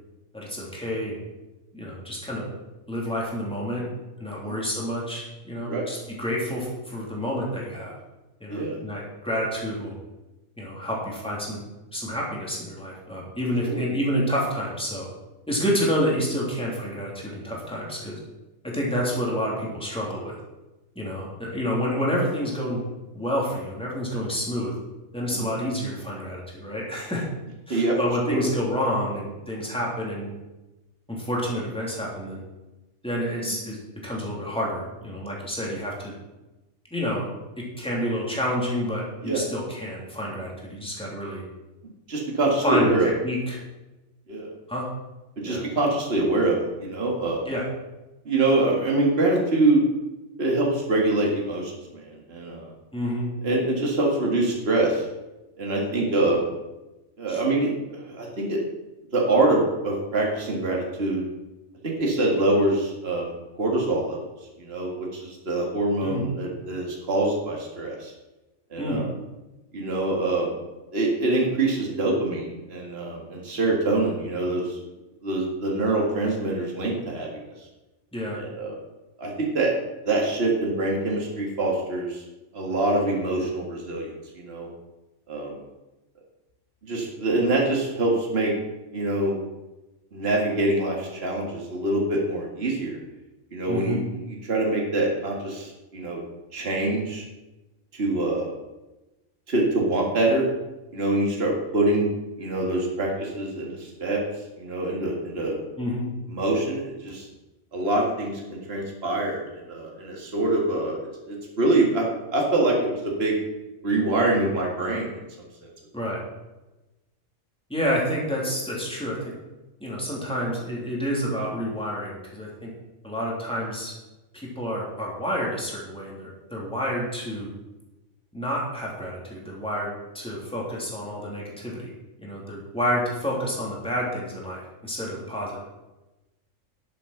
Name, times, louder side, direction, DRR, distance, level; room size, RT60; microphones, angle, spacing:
voice 1, 0.3-1.2 1.7-2.5 2.9-3.8 4.2-7.9 8.4-9.9 10.6-11.6 11.9-15.1 15.5-18.2 18.6-20.4 20.9-22.8 23.1-24.7 25.1-27.2 27.7-30.3 31.1-32.4 33.0-36.1 36.9-37.3 37.6-41.4 42.6-43.6 44.7-44.9 45.4-45.6 47.4-47.6 52.9-53.3 57.3-57.4 66.0-66.3 68.8-69.0 78.1-78.4 93.7-94.0 105.8-106.1 115.9-116.2 117.7-119.2 119.8-122.7 123.0-123.9 124.3-127.5 128.3-131.9 132.2-135.6, equal, 5° left, -4 dB, 3.3 m, -29 dB
voice 2, 42.1-43.1 44.3-44.5 45.4-47.5 48.3-49.8 50.4-52.7 53.4-55.1 55.6-56.5 57.2-58.6 59.1-61.2 61.8-64.2 64.6-68.1 68.7-69.1 69.7-70.5 70.9-74.8 75.2-77.3 78.3-78.8 79.2-79.7 80.1-82.2 82.5-84.7 85.3-85.6 86.8-88.5 88.9-89.4 90.1-93.0 93.5-96.2 96.5-97.2 97.9-98.5 99.5-100.5 100.9-102.1 102.4-104.2 104.6-105.6 106.3-107.3 107.7-113.4 113.8-115.1 115.4-115.7, right 2 dB, 50° right, -2 dB, 2.3 m, -25 dB
10.5 x 8.7 x 6.0 m, 1.0 s
omnidirectional pair, 1.4 m